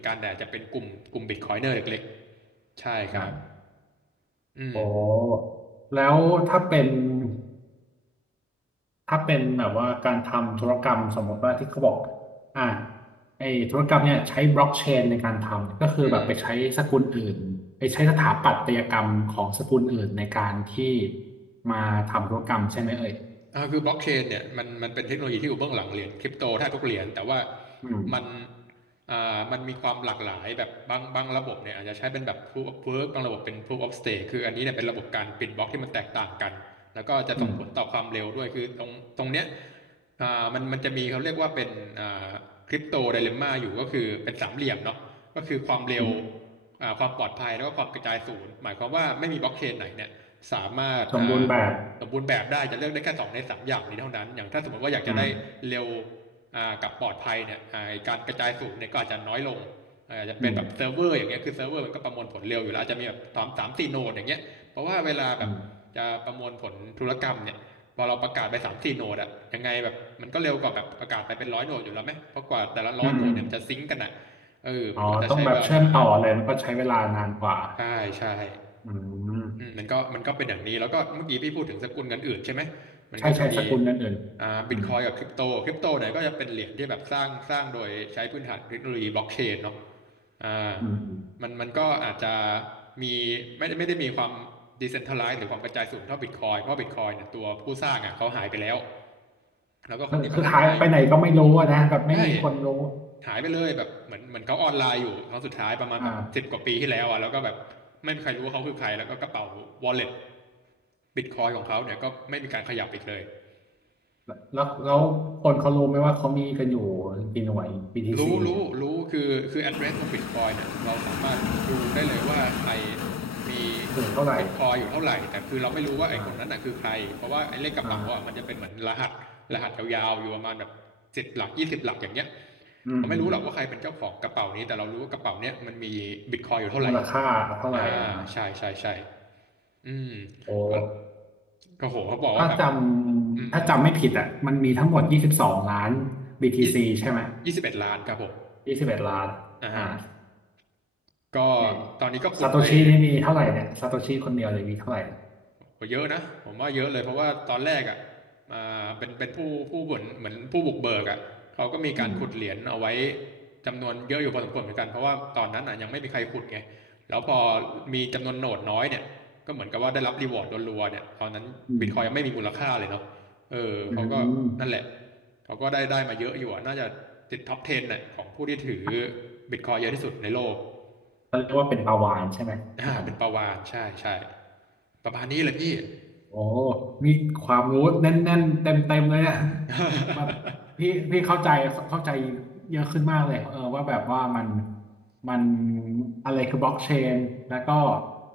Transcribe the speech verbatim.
กันแต่จะเป็นกลุ่มกลุ่มบิตคอยเนอร์เล็กๆใช่ครับอืมโอ้แล้วถ้าเป็นถ้าเป็นแบบว่าการทำธุรกรรมสมมติว่าที่เขาบอกอ่าไอ้ธุรกรรมเนี่ยใช้บล็อกเชนในการทำก็คือแบบไปใช้สกุลอื่นไปใช้สถาปัตยกรรมของสกุลอื่นในการที่มาทำธุรกรรมใช่ไหมเอ่ยอ่าคือบล็อกเชนเนี่ยมันมันเป็นเทคโนโลยีที่อยู่เบื้องหลังเหรียญคริปโตแทบทุกเหรียญแต่ว่ามันอ่ามันมีความหลากหลายแบบบางบางระบบเนี่ยอาจจะใช้เป็นแบบ proof of work บางระบบเป็น proof of stake คืออันนี้เนี่ยเป็นระบบการปิดบล็อกที่มันแตกต่างกันแล้วก็จะส่งผลต่อความเร็วด้วยคือตรงตรงเนี้ยอ่ามันมันจะมีเขาเรียกว่าเป็นอ่าคริปโตไดเลมม่าอยู่ก็คือเป็นสามเหลี่ยมเนาะก็คือความเร็วอ่าความปลอดภัยแล้วก็ความกระจายศูนย์หมายความว่าไม่มีบล็อกเชนไหนเนี่ยสามารถสมบูรณ์แบบสมบูรณ์แบบได้จะเลือกได้แค่สองในสามอย่างนี้เท่านั้นอย่างถ้าสมมติว่าอยากจะได้เร็วกับปลอดภัยเนี่ยการกระจายศูนย์เนี่ยก็อาจจะน้อยลงอาจจะเป็นแบบเซิร์ฟเวอร์อย่างเงี้ยคือเซิร์ฟเวอร์มันก็ประมวลผลเร็วอยู่แล้วจะมีแบบสามสามสี่โนดอย่างเงี้ยเพราะว่าเวลาแบบจะประมวลผลธุรกรรมเนี่ยพอเราประกาศไปสามสี่โนดอะยังไงแบบมันก็เร็วกว่าแบบประกาศไปเป็นร้อยโนดอยู่แล้วไหมเพราะกว่าแต่ละร้อยโนดเนี่ยจะซิงก์กันอะเออต้องแบบเชื่อมต่ออะไรมันก็ใช้เวลานานกว่าใช่ใช่มันก็มันก็เป็นอย่างนี้แล้วก็เมื่อกี้พี่พูดถึงสกุลเงินอื่นใช่ไหมใช่ใช่สกุลเงินอื่นอ่าบิตคอยกับคริปโตคริปโตเนี่ยก็จะเป็นเหรียญที่แบบสร้างสร้างโดยใช้พื้นฐานเทคโนโลยีบล็อกเชนเนาะอ่ามันมันก็อาจจะมีไม่ไม่ได้มีความดิเซนทรัลไลซ์หรือความกระจายสูงเท่าบิตคอยเพราะบิตคอยเนี่ยตัวผู้สร้างอ่ะเขาหายไปแล้วแล้วก็คือหายไปไหนก็ไม่รู้นะแบบไม่มีคนรู้หายไปเลยแบบเหมือนเหมือนเขาออนไลน์อยู่ครั้งสุดท้ายประมาณสิบกว่าปีที่แล้วอ่ะแล้วก็แบบไม่มีใครรู้ว่าเขาคือใครแล้วก็กระเป๋าวอลเล็ตบิตคอยของเขาเนี่ยก็ไม่มีการขยับอีกเลยแล้วแล้วคนเขารู้ไหมว่าเขามีกันอยู่กี่หน่วย บี ที ซี รู้รู้รู้คือคือ address ของบิตคอยเนี่ยเราสามารถดูได้เลยว่าใครมีเท่าไหร่บิตคอยอยู่เท่าไหร่แต่คือเราไม่รู้ว่าไอ้คนนั้นน่ะคือใครเพราะว่าไอ้เลขกระเป๋าอ่ะมันจะเป็นเหมือนรหัสรหัสยาวๆอยู่ประมาณแบบสิบหลักยี่สิบหลักอย่างเงี้ยเราไม่รู้หรอกว่าใครเป็นเจ้าของกระเป๋านี้แต่เรารู้ว่ากระเป๋าเนี้ยมันมีบิตคอยอยู่เท่าไหร่มูลค่าเท่าไหร่ใช่ใช่ใช่อืมโอ้ก็โหเขาบอกว่าถ้าจำถ้าจำไม่ผิดอ่ะมันมีทั้งหมดยี่สิบสองล้าน บี ที ซี ใช่ไหมยี่สิบเอ็ดล้านครับผมยี่สิบเอ็ดล้านอ่าก็ตอนนี้ก็ซาโตชินี่มีเท่าไหร่เนี่ยซาโตชิคนเดียวเลยมีเท่าไหร่ก็เยอะนะผมว่าเยอะเลยเพราะว่าตอนแรกอ่ะอ่าเป็นเป็นผู้ผู้เหมือนเหมือนผู้บุกเบิกอ่ะเขาก็มีการขุดเหรียญเอาไว้จำนวนเยอะอยู่พอสมควรเหมือนกันเพราะว่าตอนนั้นอ่ะยังไม่มีใครขุดไงแล้วพอมีจำนวนโหนดน้อยเนี่ยก็เหมือนกับว่าได้รับรีวอร์ดรัวๆเนี่ยตอนนั้นบิตคอยยังไม่มีมูลค่าเลยเนาะเออเขาก็นั่นแหละเขาก็ได้ได้มาเยอะอยู่น่าจะติดท็อปสิบเนี่ยของผู้ที่ถือบิตคอยเยอะที่สุดในโลกเขาเรียกว่าเป็นปาวานใช่ไหมอ่าเป็นปาวานใช่ใช่ประมาณนี้เลยพี่โอ้มีความรู้แน่นๆเต็มๆเลยอ่ะพี่พี่เข้าใจเข้าใจเยอะขึ้นมากเลยเออว่าแบบว่ามันมันอะไรคือบล็อกเชนแล้วก็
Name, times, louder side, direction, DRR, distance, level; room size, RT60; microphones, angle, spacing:
voice 1, 0.0-2.0 2.8-3.3 4.6-4.9 16.0-16.3 23.5-27.5 28.1-28.5 29.1-36.6 36.9-39.8 40.2-42.4 42.7-44.9 45.3-46.2 46.8-50.1 50.4-51.5 52.0-55.4 55.6-56.0 56.5-59.7 60.1-64.4 64.7-65.5 65.9-67.5 68.0-69.9 70.2-70.8 71.1-72.2 72.5-74.4 74.6-76.0 77.8-78.6 79.6-83.8 84.4-89.7 90.4-90.8 91.4-92.6 93.0-94.5 94.8-98.8 99.9-100.9 102.1-102.4 103.2-107.5 108.0-110.1 111.3-113.2 118.1-123.0 123.4-123.9 124.5-129.1 129.5-130.6 131.1-132.3 133.0-137.0 137.7-139.0 139.8-140.8 141.7-142.6 143.4-143.6 146.6-146.7 147.4-148.3 149.6-149.9 151.3-152.9 155.8-157.9 158.5-161.2 161.6-163.2 163.6-169.0 169.5-173.0 173.5-174.3 174.6-174.8 175.5-176.9 177.5-179.1 179.5-180.6 182.8-184.2 185.0-185.8 189.7-190.5, right 2 dB, 35° right, 4 dB, 2.5 m, -29 dB
voice 2, 4.7-5.4 5.9-7.4 9.1-12.1 12.5-12.9 13.4-21.1 21.6-23.2 27.8-28.1 37.4-37.6 46.0-46.1 51.1-51.8 55.1-55.3 60.4-60.7 65.4-65.6 73.0-73.5 75.0-77.8 78.8-79.5 83.2-84.2 84.7-84.9 90.8-91.3 100.1-103.0 106.0-106.3 114.3-118.6 123.9-124.6 126.1-126.3 127.8-128.1 132.9-133.3 136.8-138.3 140.5-140.9 142.4-146.1 146.4-147.3 148.7-149.4 149.7-150.0 151.6-151.8 152.4-155.1 162.0-162.2 171.7-171.9 173.9-174.5 181.3-182.6 183.0-183.1 186.3-189.6 190.2-190.3 190.8-194.7 195.2-198.0, equal, 5° right, 4 dB, 2.3 m, -23 dB
sound 1, 119.7-128.7, left 7 dB, 65° left, 0.9 m, -33 dB
24.5 x 14.0 x 9.1 m, 1.3 s
cardioid pair, 65°, 29 cm